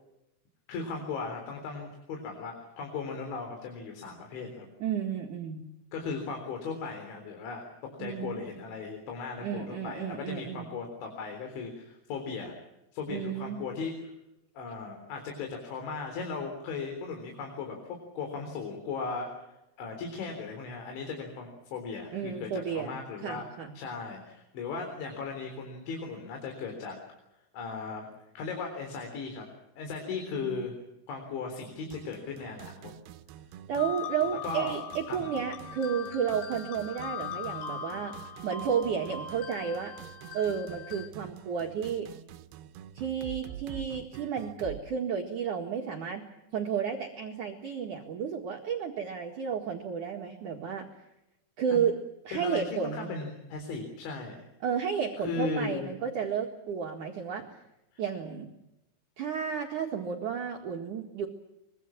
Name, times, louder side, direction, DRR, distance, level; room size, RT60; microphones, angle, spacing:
voice 1, 0.7-4.7 5.9-7.6 8.0-12.6 12.9-14.1 14.5-19.3 19.8-23.5 23.8-26.9 27.5-28.1 28.4-29.5 29.8-30.7 31.1-32.9 34.4-34.8 35.1-35.3 51.7-51.8 52.3-54.5 55.2-55.9 57.9-58.0, left 4 dB, 80° left, 3 dB, 6.2 m, -37 dB
voice 2, 4.8-5.6 8.0-8.4 9.4-10.7 13.1-13.6 22.1-23.7 30.1-30.6 33.7-38.1 38.4-39.9 40.3-42.1 42.9-46.2 46.5-50.9 51.6-51.9 52.2-53.2 54.6-57.4 58.0-58.5 59.2-61.3, right 7 dB, 55° right, 1 dB, 2.8 m, -32 dB
sound 1, 31.9-44.8, right 10 dB, 75° right, 2.9 m, -47 dB
sound 2, 33.8-41.1, left 7 dB, 65° left, 4.7 m, -41 dB
24.5 x 23.0 x 7.5 m, 0.92 s
omnidirectional pair, 5.3 m